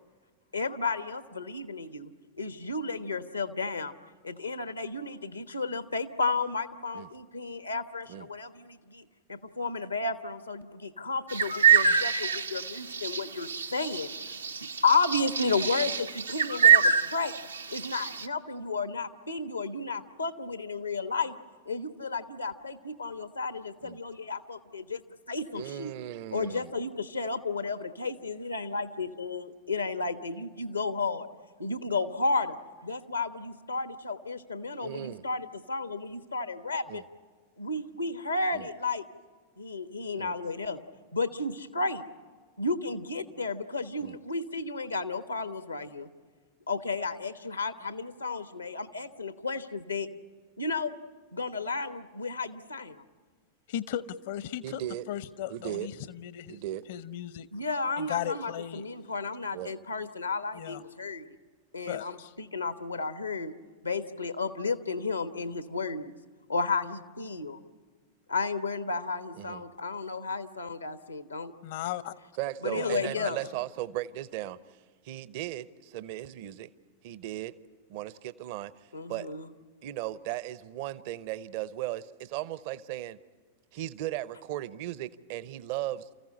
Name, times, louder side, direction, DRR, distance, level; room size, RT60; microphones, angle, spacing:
voice 1, 0.5-2.1 2.4-3.9 4.2-14.3 14.6-17.3 17.7-21.3 21.7-25.0 25.3-25.9 26.3-31.3 31.6-32.6 32.8-37.0 37.6-39.0 39.6-40.8 41.1-42.0 42.6-46.1 46.7-50.1 50.6-50.9 51.3-53.0 57.5-61.3 61.7-63.5 63.8-66.1 66.5-67.6 68.3-71.5 72.6-73.4 78.9-79.5, left 3 dB, 80° left, 11 dB, 1.2 m, -32 dB
sound 1, 11.3-18.2, right 7 dB, 75° right, 0.7 m, -25 dB
voice 2, 25.6-26.7 34.8-35.2 36.9-37.0 38.5-38.7 40.2-40.3 44.0-44.2 54.6-55.1 55.5-55.9 56.5-56.8 59.5-59.7 69.4-69.6 72.4-74.6 75.0-76.7 77.0-77.5 77.9-79.3 79.8-83.2 83.7-86.1, right 14 dB, 50° right, 18 dB, 0.7 m, -37 dB
voice 3, 53.7-54.8 55.1-56.6 56.9-57.5 58.0-58.8 60.5-60.8 61.9-62.3 71.6-72.1 72.7-73.3, left 11 dB, 55° left, 16 dB, 0.9 m, -36 dB
28.5 x 15.0 x 9.7 m, 1.5 s
figure-of-eight pair, 90°, 0 cm